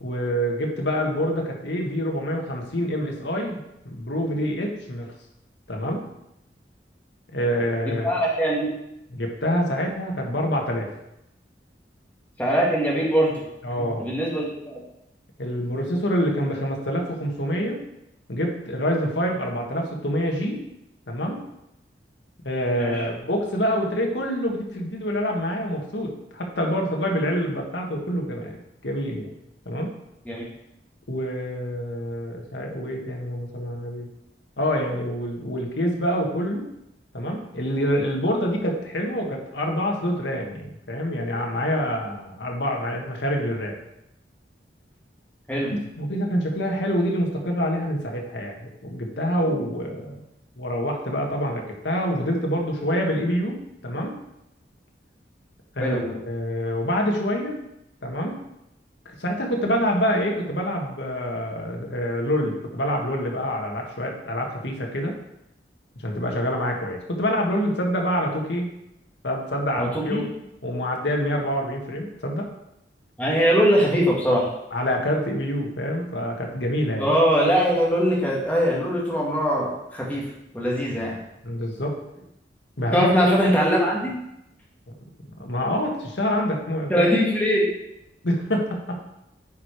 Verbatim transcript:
وجبت بقى البورده كانت ايه في أربعمية وخمسين ام اس اي برو في اتش ميرس. تمام. آه جبتها كام؟ جبتها ساعتها كانت ب أربعة آلاف. سعرها كان جميل برضه. اه بالنسبه البروسيسور اللي كان ب خمسة آلاف وخمسمية جبت رايزن خمسة أربعة آلاف وستمية جي. تمام. آه بوكس بقى وتري كله جديد في جديد والعب معاه مبسوط، حتى الباور سبلاي بالعلبه بتاعته كله كمان جميل. تمام. جميل. و وايه تاني اللهم صل على النبي. اه يعني والكيس بقى وكله تمام. البورده دي كانت حلوه وكانت أربعة سلوت رام يعني فاهم، يعني معايا أربعة مخارج للرام. حلو. وكده كان شكلها حلو، دي اللي مستقر عليها من ساعتها يعني، وجبتها و... وروحت بقى طبعا ركبتها وفضلت برضو شويه بالاي بي يو. تمام. حلو. آه وبعد شويه تمام ساعتها كنت بلعب بقى ايه، كنت بلعب آه آه لول، كنت بلعب لول بقى على العاب شويه العاب خفيفه كده عشان تبقى شغاله معايا كويس. كنت بلعب لول تصدق بقى على تو كي، تصدق على تو كي ومعديه ال مية وأربعة وأربعين فريم. تصدق هي لول خفيفه بصراحه على كارت اي بي يو فاهم، فكانت جميله يعني. اه لا هي لول كانت ايوه لول طول عمرها خفيفه ولذيذه يعني. بالظبط. تعرف انا عشان اتعلم عندي ما اه تشتغل عندك ثلاثين فريم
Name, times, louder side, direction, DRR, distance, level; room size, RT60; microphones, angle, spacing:
voice 1, 0.0-5.1 5.7-6.0 7.3-8.1 9.1-10.9 13.6-14.1 15.4-17.8 18.3-20.6 21.1-21.4 22.4-28.6 28.8-29.3 29.6-29.9 31.1-34.1 34.6-36.7 37.1-43.7 45.7-50.2 50.6-53.6 53.8-54.1 55.7-56.0 56.3-57.6 58.0-58.4 59.0-65.1 66.0-68.7 69.2-70.3 70.6-72.5 74.7-77.1 81.4-82.0 82.8-83.1 85.4-87.1 88.2-89.0, equal, 80° left, 1 dB, 1.6 m, -26 dB
voice 2, 7.9-8.7 12.4-13.3 14.0-14.8 22.8-23.0 30.3-30.5 45.5-45.7 55.8-56.1 69.8-70.3 73.2-74.5 77.0-80.2 80.5-81.2 82.9-84.2 86.9-87.7, equal, 10° left, -4 dB, 2.0 m, -21 dB
9.3 x 5.0 x 4.6 m, 0.84 s
head